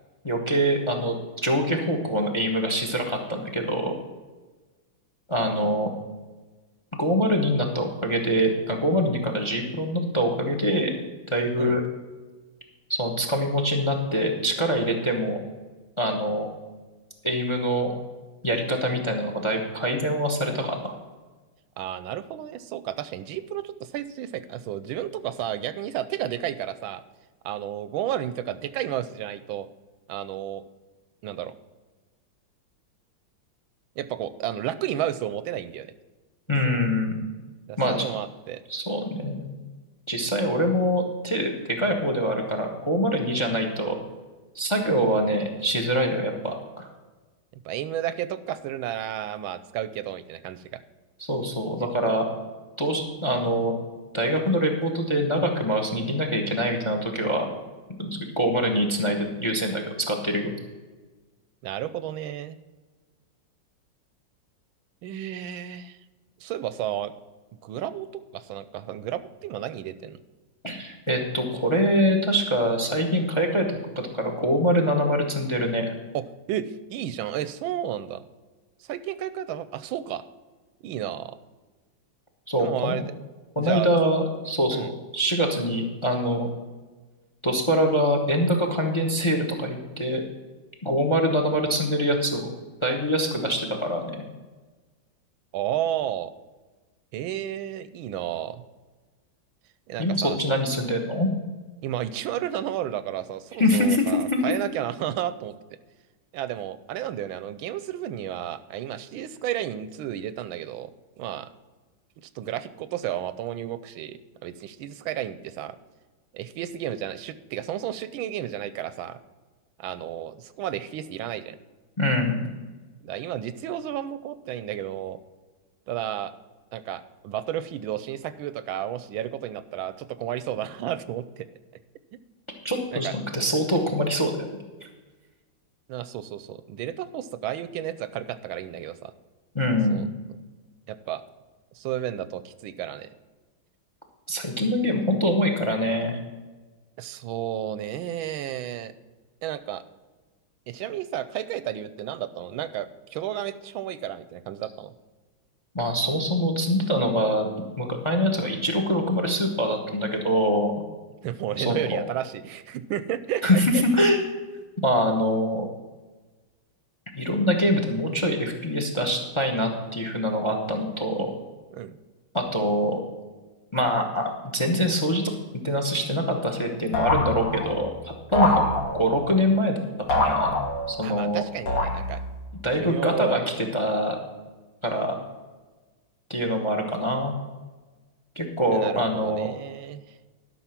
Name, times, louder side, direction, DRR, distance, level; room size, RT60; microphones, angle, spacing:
voice 1, 0.2-3.9 5.3-5.9 7.0-10.9 11.3-11.8 12.9-15.4 16.0-16.5 17.2-17.9 18.4-20.9 36.5-37.2 37.8-38.1 38.7-39.5 40.1-44.0 44.5-46.9 51.3-52.3 52.8-53.7 54.1-57.5 58.0-60.5 70.6-75.9 82.5-83.0 83.6-86.5 87.4-90.2 90.8-92.5 92.8-94.2 100.0-101.3 103.6-104.0 122.0-122.4 132.6-134.5 139.5-140.0 144.3-146.2 155.7-157.5 157.8-160.7 161.6-161.8 163.4-164.2 164.8-165.6 167.1-171.3 172.3-173.0 173.7-175.2 175.6-178.6 178.9-179.8 180.1-180.5 180.9-181.4 182.6-184.2 184.8-185.1 186.3-187.3 188.4-189.5, equal, 20° left, 4 dB, 0.8 m, -24 dB
voice 2, 21.8-27.0 27.4-29.7 30.1-30.6 31.2-31.5 34.0-35.9 36.6-36.7 37.7-38.6 47.6-50.8 51.8-51.9 61.6-62.6 65.0-66.0 66.4-67.1 67.6-70.2 76.1-78.2 78.9-80.2 80.8-81.4 82.6-83.1 83.6-84.1 84.7-84.9 95.5-96.3 97.1-98.6 99.9-100.6 101.8-105.6 106.3-110.9 111.2-111.5 112.4-115.8 116.3-119.2 119.8-121.6 123.0-125.2 125.9-126.3 126.7-131.5 132.9-133.1 135.9-139.1 139.9-140.1 140.9-141.2 141.7-143.1 147.0-148.9 149.4-149.8 150.7-154.9 161.2-163.4 163.7-163.8 171.7-172.0 178.4-178.6 181.0-182.2 182.8-183.6 188.7-190.1, right 11 dB, 85° right, 14 dB, 1.4 m, -32 dB
sound 1, 176.9-177.9 178.3-179.3 180.1-181.1 181.7-182.4, left 1 dB, 65° left, 2.2 m, -25 dB
12.0 x 5.9 x 5.9 m, 1.3 s
omnidirectional pair, 2.2 m